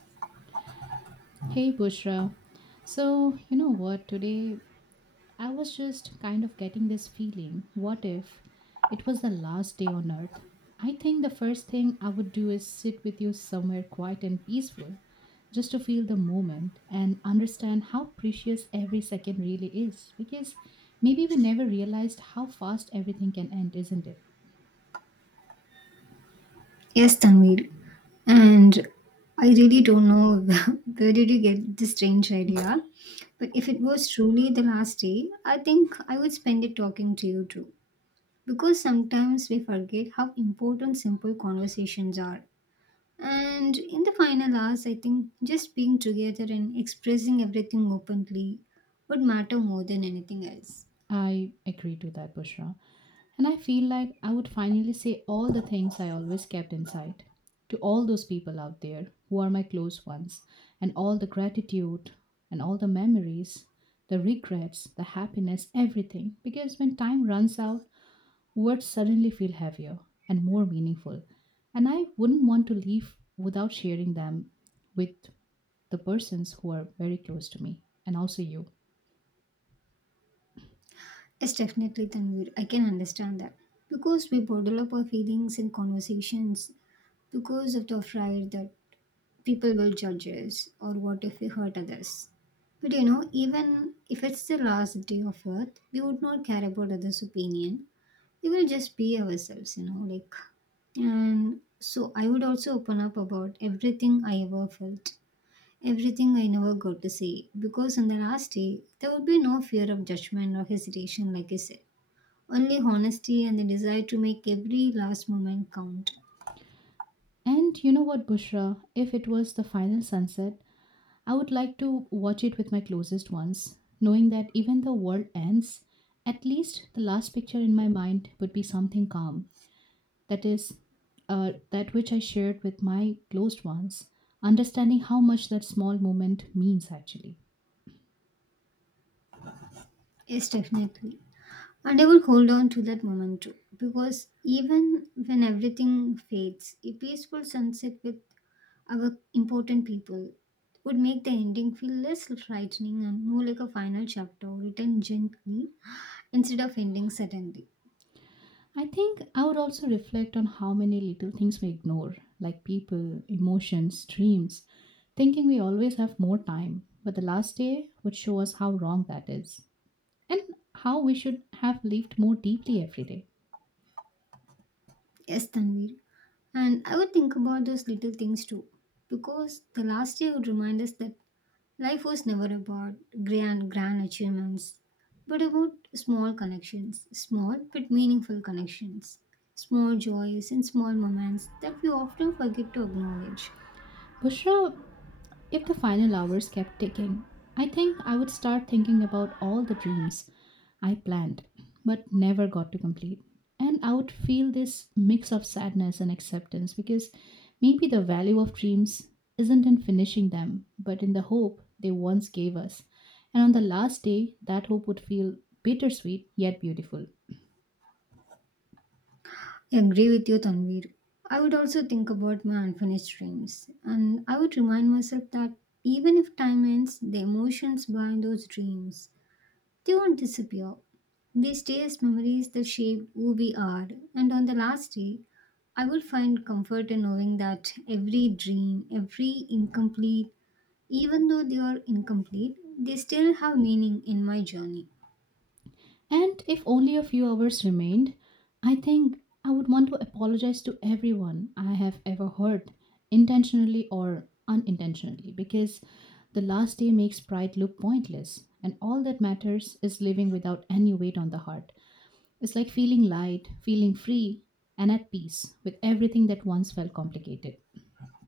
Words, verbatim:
Hey Bushra. So, you know what? Today I was just kind of getting this feeling. What if it was the last day on earth? I think the first thing I would do is sit with you somewhere quiet and peaceful, just to feel the moment and understand how precious every second really is. Because maybe we never realized how fast everything can end, isn't it? Yes, Tanvir. And I really don't know where did you get this strange idea. But if it was truly the last day, I think I would spend it talking to you too. Because sometimes we forget how important simple conversations are. And in the final hours, I think just being together and expressing everything openly would matter more than anything else. I agree to that, Bushra. And I feel like I would finally say all the things I always kept inside to all those people out there who are my close ones, and all the gratitude and all the memories, the regrets, the happiness, everything. Because when time runs out, words suddenly feel heavier and more meaningful. And I wouldn't want to leave without sharing them with the persons who are very close to me, and also you. Yes, definitely, Tanvir. I can understand that. Because we bottle up our feelings in conversations because of the fright that people will judge us or what if we hurt others. But you know, even if it's the last day of earth, we would not care about others' opinion. We will just be ourselves, you know, like and so I would also open up about everything I ever felt, everything I never got to say. Because on the last day there would be no fear of judgment or hesitation, like I said. Only honesty and the desire to make every last moment count. And you know what, Bushra? If it was the final sunset, I would like to watch it with my closest ones, knowing that even the world ends, at least the last picture in my mind would be something calm. That is, uh, that which I shared with my closed ones, understanding how much that small moment means actually. Yes, definitely. And I will hold on to that moment too. Because even when everything fades, a peaceful sunset with our important people would make the ending feel less frightening and more like a final chapter written gently instead of ending suddenly. I think I would also reflect on how many little things we ignore, like people, emotions, dreams, thinking we always have more time. But the last day would show us how wrong that is, and how we should have lived more deeply every day. Yes, Tanvir. And I would think about those little things too. Because the last year would remind us that life was never about grand, grand achievements, but about small connections, small but meaningful connections, small joys and small moments that we often forget to acknowledge. Bushra, if the final hours kept ticking, I think I would start thinking about all the dreams I planned but never got to complete. And I would feel this mix of sadness and acceptance because maybe the value of dreams isn't in finishing them, but in the hope they once gave us. And on the last day, that hope would feel bittersweet yet beautiful. I agree with you, Tanvir. I would also think about my unfinished dreams, and I would remind myself that even if time ends, the emotions behind those dreams they won't disappear. They stay as memories that shape who we are. And on the last day, I would find comfort in knowing that every dream, every incomplete, even though they are incomplete, they still have meaning in my journey. And if only a few hours remained, I think I would want to apologize to everyone I have ever hurt, intentionally or unintentionally, because the last day makes pride look pointless, and all that matters is living without any weight on the heart. It's like feeling light, feeling free, and at peace with everything that once felt complicated.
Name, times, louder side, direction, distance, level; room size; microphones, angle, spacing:
voice 1, 0.7-1.1 1.4-1.6 2.2-2.3 26.9-27.9 28.3-28.9 29.4-37.6 38.5-42.4 43.2-48.6 49.1-50.6 55.6-56.0 56.9-57.0 81.0-83.5 83.9-86.7 87.3-88.7 89.5-92.2 92.8-95.7 95.9-97.8 98.4-100.5 100.9-101.5 101.8-105.0 105.8-111.7 112.5-116.0 139.4-139.7 140.3-141.1 141.5-143.5 143.8-146.5 146.8-148.1 148.9-150.3 150.8-157.5 175.3-175.9 176.5-178.6 179.1-181.1 181.8-184.7 185.3-189.0 189.7-193.5 219.2-220.9 221.3-223.6 223.8-225.5 225.8-228.9 229.9-230.7 231.3-235.2 235.8-240.3 240.9-244.8, equal, 60° right, 1.1 m, -25 dB
voice 2, 1.5-2.3 2.9-4.6 5.4-8.3 9.1-10.3 10.8-15.0 15.5-19.9 20.3-20.5 21.0-24.1 51.1-51.5 51.8-52.7 53.4-57.1 57.7-62.0 62.5-63.6 64.1-67.8 68.6-70.0 70.3-71.2 71.7-73.1 73.4-74.4 75.0-75.1 75.9-77.7 78.1-78.6 117.5-120.5 121.3-123.7 124.0-125.8 126.3-129.4 130.3-130.7 131.3-134.0 134.4-137.3 158.7-164.6 165.2-167.8 168.1-169.6 170.3-170.4 170.7-173.2 193.9-194.7 195.5-197.2 197.6-200.2 200.8-201.3 201.8-203.1 203.6-209.0 209.4-210.6 210.9-211.5 211.8-215.4 215.6-217.1 246.1-248.1 248.6-249.1 249.4-252.6 253.1-254.2 254.5-261.6 262.4-263.4 263.7-264.4 264.8-265.5 265.8-267.5, equal, 25° right, 0.7 m, -27 dB
sound 1, 190.9-200.1, right 2 dB, 85° right, 5.5 m, -48 dB
11.5 x 5.3 x 2.5 m
head